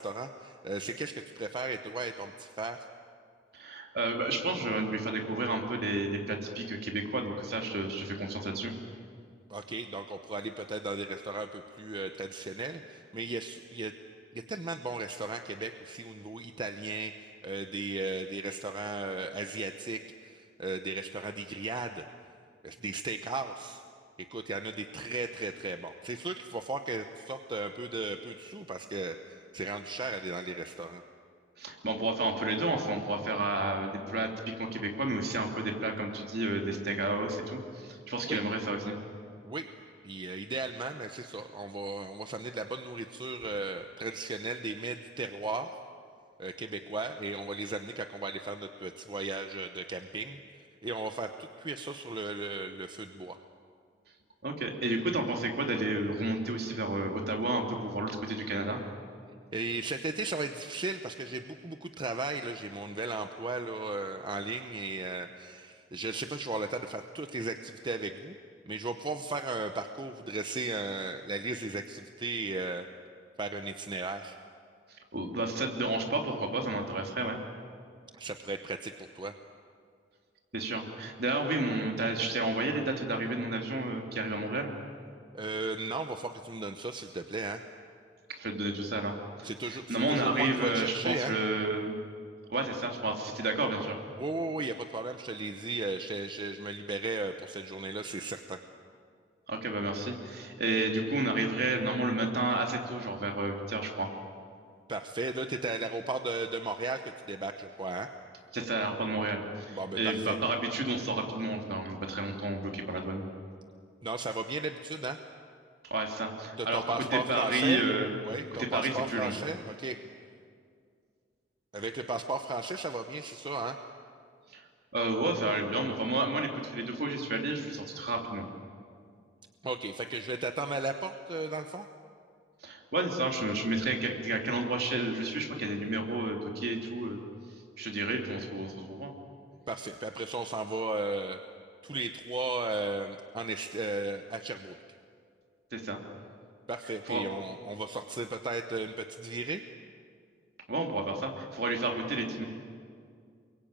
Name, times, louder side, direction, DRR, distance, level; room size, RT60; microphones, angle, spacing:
voice 1, 0.0-2.9 9.5-13.9 14.3-22.1 22.6-23.8 24.3-29.2 29.5-31.0 38.2-38.4 39.4-39.7 40.0-45.7 46.4-50.4 50.8-53.4 59.5-68.4 68.7-72.9 73.4-74.4 78.1-79.4 85.3-87.6 89.4-91.3 94.2-98.6 104.9-108.1 109.7-110.4 114.0-115.2 116.6-117.8 118.2-120.0 121.7-123.8 129.6-131.9 139.7-141.4 141.8-144.8 146.7-149.6, right 3 dB, 25° right, 7 dB, 0.9 m, -36 dB
voice 2, 3.5-8.7 31.6-34.3 34.6-38.9 54.4-58.8 75.1-77.4 80.5-84.7 88.3-92.0 92.5-94.0 99.5-104.1 108.5-113.2 115.9-116.8 117.1-118.1 118.6-119.3 124.5-124.6 124.9-128.4 132.6-137.2 137.8-139.1 145.7-146.0 147.1-147.2 150.7-152.4, right 2 dB, 65° right, 3 dB, 3.1 m, -31 dB
29.0 x 22.5 x 9.0 m, 2.2 s
head